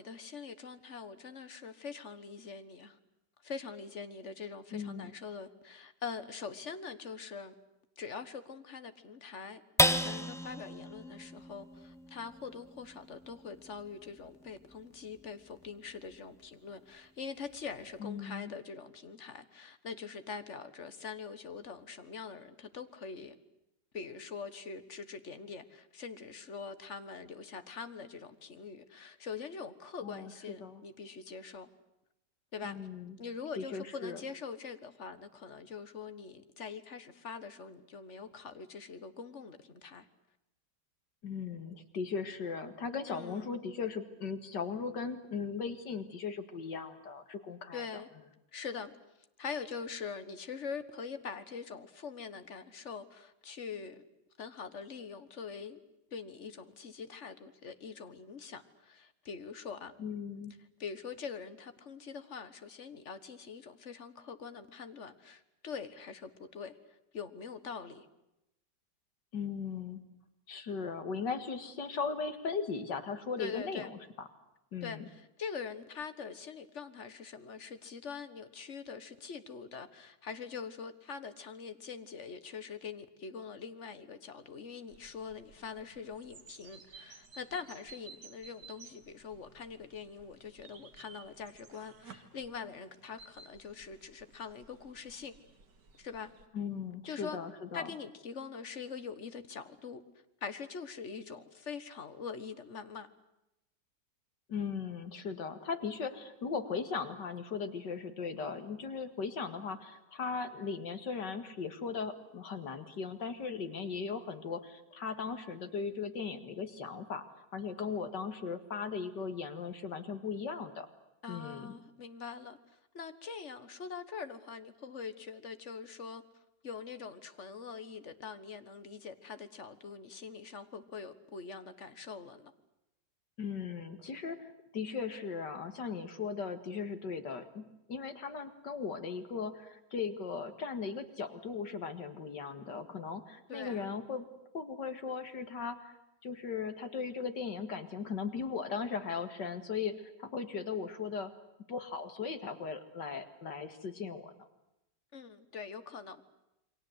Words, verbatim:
你的心理状态，我真的是非常理解你啊，非常理解你的这种非常难嗯。受的呃，首先呢，就是只要是公开的平台，在一个发表言论的时候，它或多或少地都会遭遇这种被抨击、被否定式的这种评论。因为它既然是公开嗯。的这种平台，那就是代表着三六九等什么样的人，他都可以，比如说去指指点点，甚至说他们留下他们的这种评语。首先这种客观哦，是性的。你必须接受，对吧？你嗯，如果的就是说不能确是。接受这个话，那可能就是说你在一开始发的时候，你就没有考虑这是一个公共的平台。嗯，的确是。它跟小红书的嗯。确是嗯，小红书跟，嗯，微信的确是不一样的，是公开的，对，嗯。是的。还有就是你其实可以把这种负面的感受去很好地利用，作为对你一种积极态度的一种影响。比如说啊，嗯。比如说这个人他抨击的话，首先你要进行一种非常客观的判断，对还是不对，有没有道理。嗯，是，我应该去先稍微微分析一下他说的一个内对对对，容是吧？对。嗯。这个人他的心理状态是什么？是极端扭曲的，是嫉妒的，还是就是说他的强烈见解也确实给你提供了另外一个角度。因为你说的你发的是一种影评，那但凡是影评的这种东西，比如说我看这个电影，我就觉得我看到了价值观，另外的人他可能就是只是看了一个故事性，是吧？嗯，就是说是的是的。他给你提供的是一个有益的角度，还是就是一种非常恶意的谩骂。嗯，是的。它的确如果回想的话，你说的的确是对的。就是回想的话，它里面虽然是也说得很难听，但是里面也有很多他当时的对于这个电影的一个想法，而且跟我当时发的一个言论是完全不一样的，嗯。啊，明白了。那这样说到这儿的话，你会不会觉得就是说有那种纯恶意的，到你也能理解他的角度，你心理上会不会有不一样的感受了呢？嗯，其实的确是啊，像你说的的确是对的。因为他们跟我的一个这个站的一个角度是完全不一样的。可能那个对。人会会不会说是他就是他对于这个电影感情可能比我当时还要深，所以他会觉得我说得不好，所以才会来来私信我呢？嗯，对，有可能。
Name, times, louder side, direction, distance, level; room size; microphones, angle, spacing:
voice 1, 0.0-3.0 3.4-7.5 8.0-23.4 23.9-31.7 32.5-32.7 33.2-40.1 43.1-43.5 47.7-48.1 48.5-48.9 49.4-54.1 54.4-55.8 56.1-59.9 60.8-68.1 73.4-73.9 74.8-95.3 96.0-96.3 97.0-97.4 97.7-100.0 100.4-103.1 121.2-132.5 143.5-143.9 155.1-156.2, left 5 dB, 45° left, 1.7 m, -44 dB
voice 2, 4.7-5.1 18.0-18.5 30.0-30.8 32.6-33.2 33.5-34.2 41.2-47.9 60.0-60.5 69.3-70.0 70.5-74.0 74.7-75.0 96.5-97.9 104.5-117.2 117.5-120.9 121.3-121.7 133.4-144.2 144.5-145.9 146.2-151.3 151.7-154.3, left 5 dB, 80° left, 2.6 m, -38 dB
sound 1, 9.8-16.5 17.0-17.1 17.5-18.0, equal, ahead, 0.9 m, -35 dB
sound 2, 84.9-96.5, right 5 dB, 75° right, 2.7 m, -56 dB
28.5 x 23.5 x 8.1 m
omnidirectional pair, 1.9 m